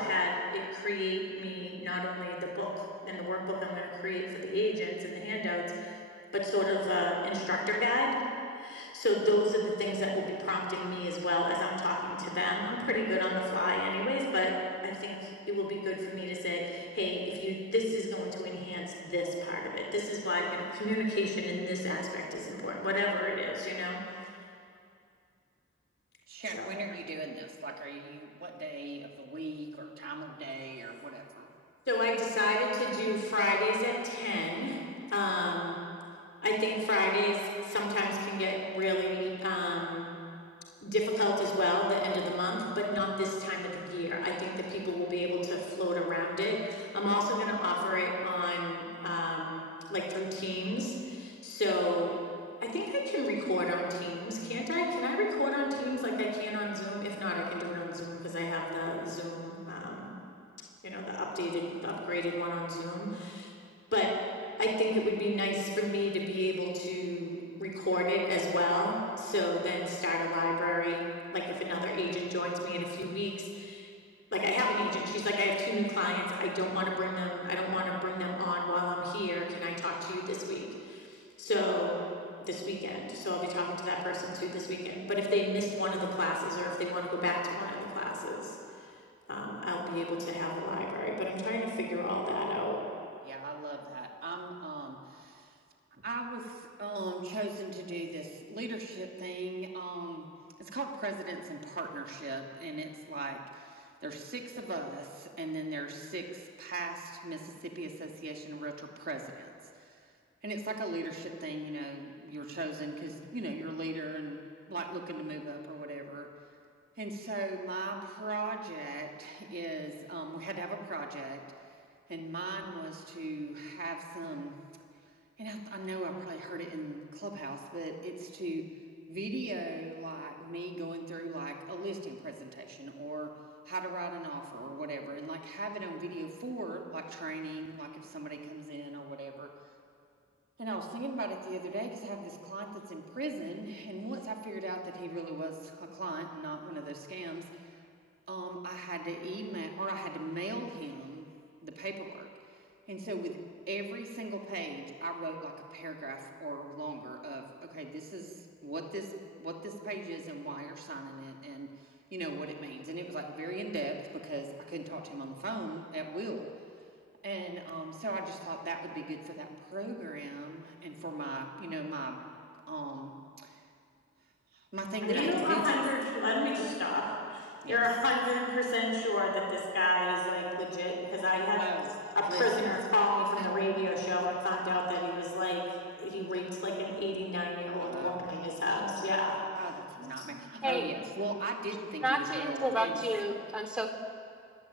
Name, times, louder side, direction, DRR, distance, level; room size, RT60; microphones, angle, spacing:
voice 1, 0.0-6.0 6.3-8.2 8.6-14.6 14.8-24.0 26.5-26.7 31.9-34.8 35.1-35.8 36.4-40.1 40.8-49.6 49.9-52.2 52.6-60.1 60.8-63.5 63.9-64.1 64.6-71.0 71.3-73.3 73.6-73.9 74.3-81.1 81.4-82.0 82.4-88.5 89.3-92.8 175.0-181.6 182.2-185.6 186.0-189.4 190.2-190.3 190.5-190.6, left 1 dB, 70° left, 1 dB, 4.0 m, -31 dB
voice 2, 26.3-31.5 93.2-95.5 95.9-100.3 100.6-109.5 109.8-109.9 110.4-114.4 114.7-116.3 117.0-121.5 122.1-124.5 125.4-128.6 129.1-133.3 133.7-139.5 140.6-147.8 148.3-151.3 151.6-152.3 152.9-153.4 153.7-158.3 158.6-159.1 159.4-161.7 162.1-166.5 167.2-172.2 172.7-173.1 173.4-173.6 174.5-175.9 177.6-177.8 181.4-181.9 182.3-182.7 183.4-183.5 187.8-188.2 188.7-189.0 189.5-193.0, right 2 dB, 55° right, 2 dB, 2.7 m, -39 dB
voice 3, 192.0-193.9, equal, 5° right, 4 dB, 2.7 m, -31 dB
27.0 x 22.0 x 9.0 m, 2.4 s
head